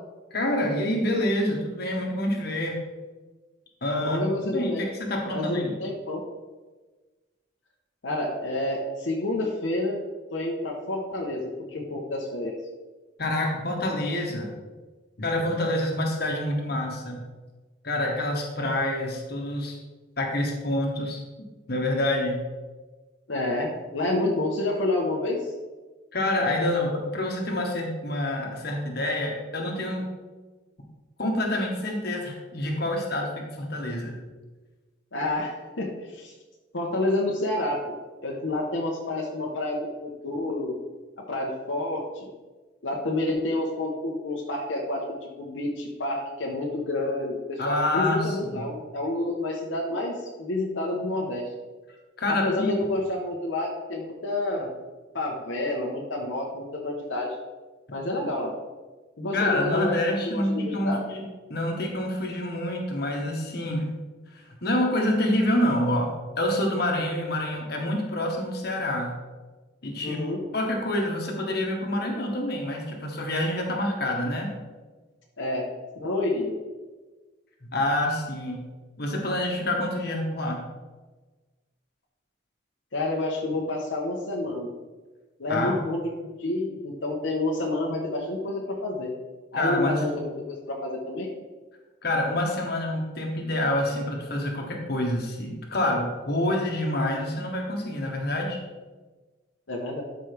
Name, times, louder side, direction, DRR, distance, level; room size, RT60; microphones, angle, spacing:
voice 1, 0.3-2.8 3.8-5.7 13.2-14.5 15.2-17.2 17.8-19.8 20.2-21.2 21.7-22.4 26.1-30.1 31.2-34.2 47.6-48.6 52.2-52.7 59.3-63.9 64.3-69.1 69.8-70.2 70.5-74.5 77.6-78.6 79.0-80.6 85.5-85.8 89.5-90.2 92.0-98.6, left 1 dB, 55° left, 0 dB, 1.6 m, -27 dB
voice 2, 4.0-4.8 5.3-6.2 8.0-10.0 10.3-12.5 23.3-25.4 35.1-36.3 36.7-37.9 38.2-40.7 41.3-42.3 42.8-51.4 52.3-54.7 55.1-57.4 57.9-58.5 59.2-60.0 60.3-61.0 70.0-70.4 75.4-75.7 76.0-76.5 82.9-84.7 85.4-86.1 86.4-89.1 89.5-91.3 99.7-100.0, left 2 dB, 75° left, -2 dB, 1.2 m, -29 dB
12.5 x 5.3 x 3.5 m, 1.3 s
head